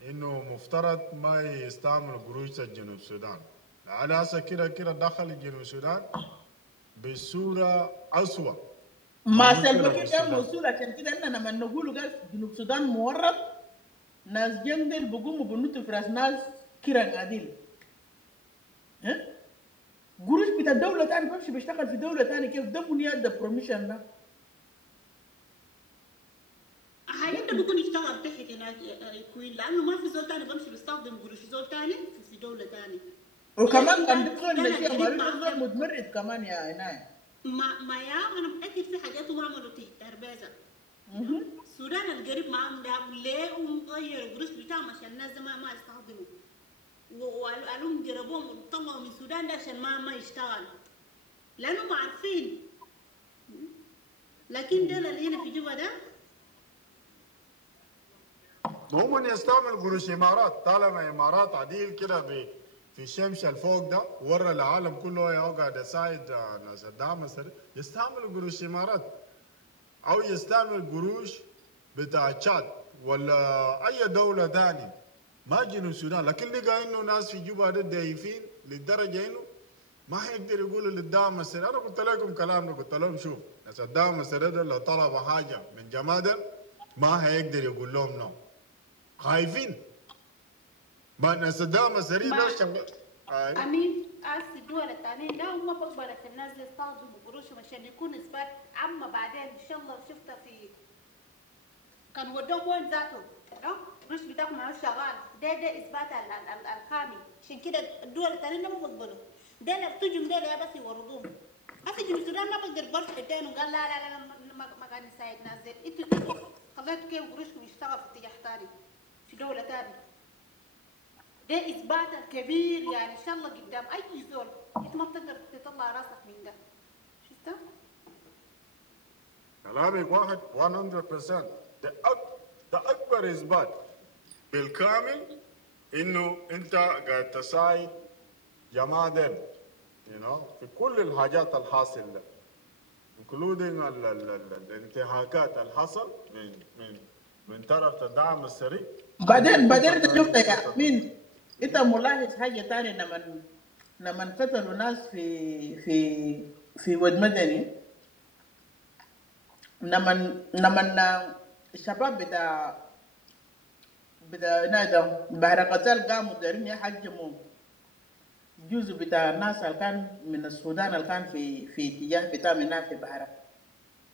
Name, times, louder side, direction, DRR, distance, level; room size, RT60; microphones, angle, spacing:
voice 1, 0.0-3.4 3.9-6.0 7.0-8.6 9.4-10.4 58.9-62.5 63.0-67.5 67.7-69.0 70.0-71.4 71.9-72.6 73.0-74.9 75.5-79.4 80.1-83.4 83.7-86.4 87.0-88.3 89.2-89.8 91.2-92.8 93.3-93.6 129.6-131.5 131.8-132.2 132.7-133.7 134.5-135.4 135.9-137.9 138.7-139.4 140.1-140.5 140.8-142.2 143.3-147.0 147.5-148.9 149.9-150.5 151.6-151.7, right 3 dB, 85° right, 9 dB, 1.6 m, -27 dB
voice 2, 9.2-13.4 14.3-16.4 16.8-17.5 19.0-19.2 20.2-24.0 27.3-27.6 33.6-37.0 41.1-41.4 54.8-54.9 58.6-58.7 116.1-116.2 124.7-124.8 149.2-151.0 151.6-153.4 154.0-156.4 156.8-157.6 159.8-161.3 161.7-162.8 164.2-167.3 168.6-173.3, equal, 5° left, 4 dB, 3.1 m, -26 dB
voice 3, 27.1-33.0 33.6-34.3 34.6-35.6 37.4-40.5 41.1-41.3 41.8-46.2 47.1-50.7 51.6-52.5 53.5-53.7 54.5-56.0 92.2-92.5 93.5-98.5 98.7-100.7 102.1-111.3 111.9-116.2 116.7-118.7 119.3-120.0 121.5-124.5 124.9-126.5 127.4-127.6 128.1-128.2, left 2 dB, 40° left, 2 dB, 4.7 m, -34 dB
19.5 x 16.0 x 9.6 m, 0.75 s
head